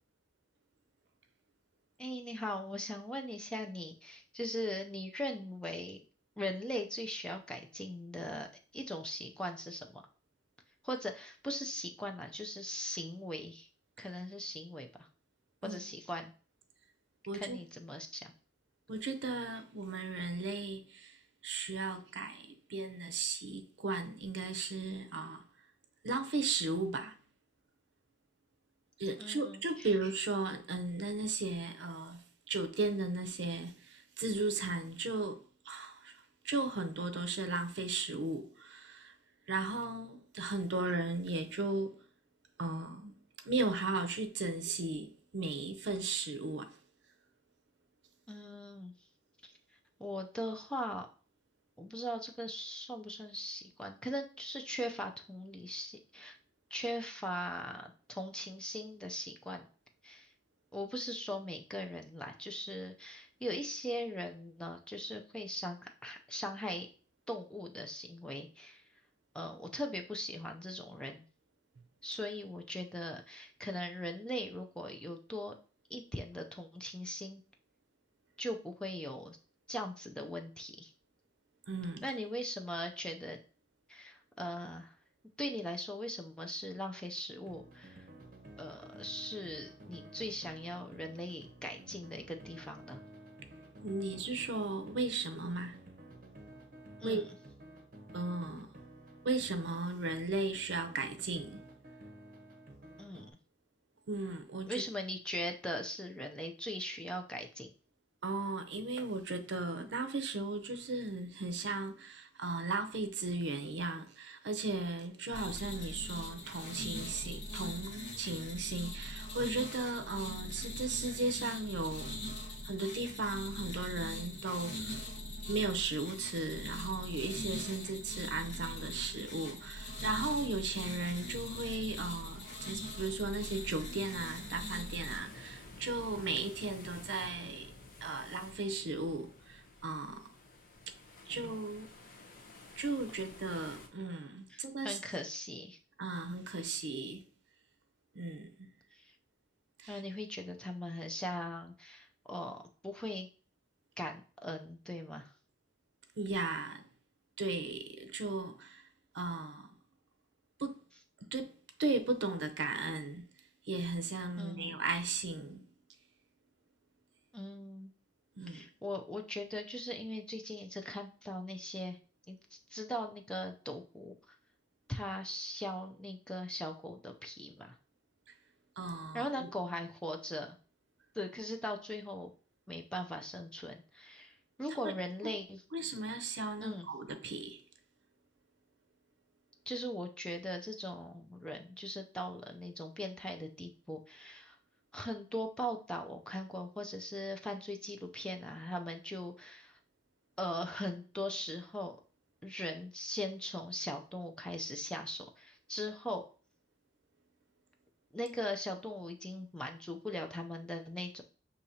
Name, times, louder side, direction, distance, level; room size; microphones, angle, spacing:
voice 1, 2.0-6.0 6.4-8.5 8.7-10.0 10.8-13.7 14.0-15.1 15.6-16.3 17.3-18.3 29.2-29.9 48.3-48.9 49.4-49.5 50.0-51.1 51.8-56.4 56.7-59.7 60.0-60.3 60.7-66.9 67.3-68.8 69.3-71.2 72.0-75.5 75.9-77.4 78.4-79.4 79.7-80.9 82.0-83.4 83.9-84.9 85.4-88.1 88.6-93.0 97.0-97.2 103.0-103.3 104.7-107.7 141.2-141.5 144.5-145.8 148.9-149.1 149.9-153.3 154.0-155.3 164.4-164.8 167.3-167.9 168.4-172.0 172.3-174.3 174.9-177.8 179.1-180.6 181.1-182.3 182.7-185.6 186.6-186.9 189.7-194.6 194.9-199.8 200.4-202.0 202.4-206.2 208.1-211.2, left 1 dB, 5° left, 0.4 m, -40 dB
voice 2, 17.3-17.6 18.9-21.2 21.4-25.4 26.0-27.2 29.0-36.2 36.4-39.1 39.5-42.0 42.6-43.1 43.4-46.8 81.7-82.1 93.8-95.8 97.0-97.2 98.1-98.8 99.2-101.6 104.1-104.7 108.2-122.2 122.7-125.0 125.5-137.7 138.0-140.2 141.3-141.9 142.8-145.0 146.0-147.2 148.1-148.7 149.8-150.0 156.2-156.8 157.4-158.9 159.1-159.7 160.6-160.8 161.3-161.5 161.8-163.2 163.7-165.7 168.4-168.6 178.8-179.5 184.8-184.9 185.7-187.6, right 3 dB, 80° right, 0.6 m, -36 dB
sound 1, 87.4-103.3, right 1 dB, 50° right, 0.8 m, -53 dB
sound 2, 115.3-135.2, left 1 dB, 90° left, 1.4 m, -42 dB
sound 3, 130.1-143.9, left 2 dB, 50° left, 0.7 m, -53 dB
6.3 x 2.8 x 2.7 m
head